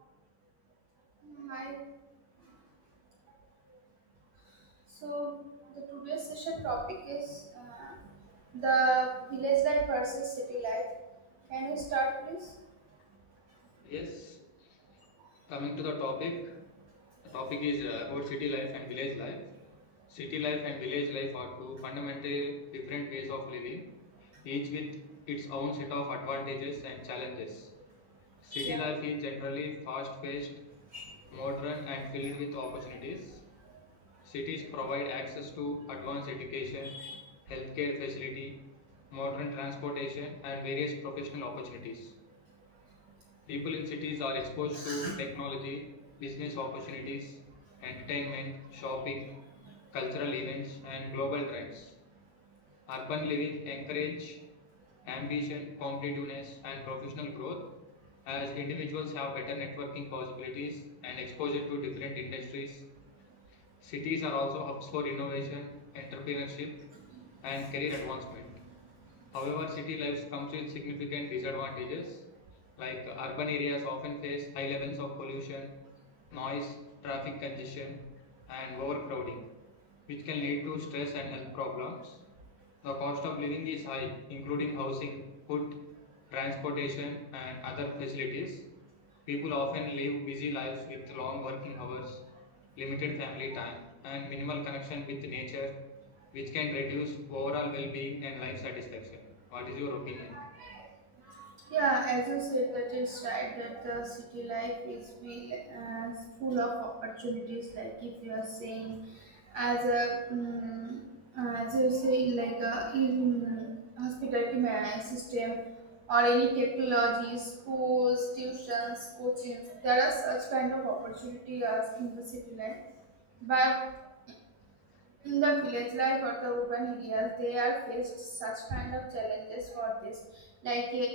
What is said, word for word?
Hi. So the today's session topic is uh, the village life versus city life. Can you start, please? Yes, coming to the topic, the topic is uh, about city life and village life. City life and village life are two fundamentally different ways of living, each with its own set of advantages and challenges. City Yeah. life is generally fast paced, modern, and filled with opportunities. Cities provide access to advanced education, healthcare facility, modern transportation, and various professional opportunities. People in cities are exposed to technology, business opportunities, entertainment, shopping, cultural events, and global trends. Urban living encourage ambition, competitiveness, and professional growth as individuals have better networking possibilities and exposure to different industries. Cities are also hubs for innovation, entrepreneurship, and career advancement. However, city life comes with significant disadvantages, like uh, urban areas often face high levels of pollution, noise, traffic congestion, and overcrowding, which can lead to stress and health problems. The cost of living is high, including housing, food, transportation, and other facilities. People often live busy lives with long working hours, limited family time, and minimal connection with nature, which can reduce overall well being and life satisfaction. What is your opinion? Yeah, as you said, that it's right that the city life is feel, uh, full of opportunities. Like if you are saying, as a um, as you say, like a in hospitality management system or any technology, schools, tuitions, coachings. There are such kind of opportunity as in the city life, but in the village life or the urban areas, they are faced such kind of challenges for this, like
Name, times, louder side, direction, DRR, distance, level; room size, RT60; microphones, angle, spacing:
voice 1, 1.2-1.7 4.9-5.3 5.7-7.9 8.5-10.8 11.5-12.5 28.5-28.8 30.9-31.1 36.8-37.2 44.7-45.1 49.6-49.7 93.5-93.6 100.2-100.8 101.2-106.1 106.4-111.0 111.3-115.6 116.1-122.7 123.4-123.8 125.2-131.1, right 2 dB, 80° right, -1 dB, 1.5 m, -32 dB
voice 2, 13.8-14.4 15.5-16.6 17.2-19.4 20.1-23.9 24.4-25.0 25.3-27.7 28.4-30.5 31.3-33.4 34.3-36.9 37.5-38.5 39.1-42.1 43.5-45.9 46.2-47.4 47.8-49.3 49.9-51.9 52.9-54.4 55.1-57.6 58.3-62.8 63.8-66.7 67.4-68.5 69.3-72.2 72.8-75.7 76.3-76.8 77.0-78.0 78.5-79.4 80.1-82.2 82.8-85.7 86.3-88.6 89.3-92.2 92.8-95.7 96.3-99.2 99.5-100.4 128.8-128.9, left 3 dB, 80° left, 2 dB, 3.1 m, -36 dB
8.5 x 6.7 x 3.7 m, 1.1 s
omnidirectional pair, 4.6 m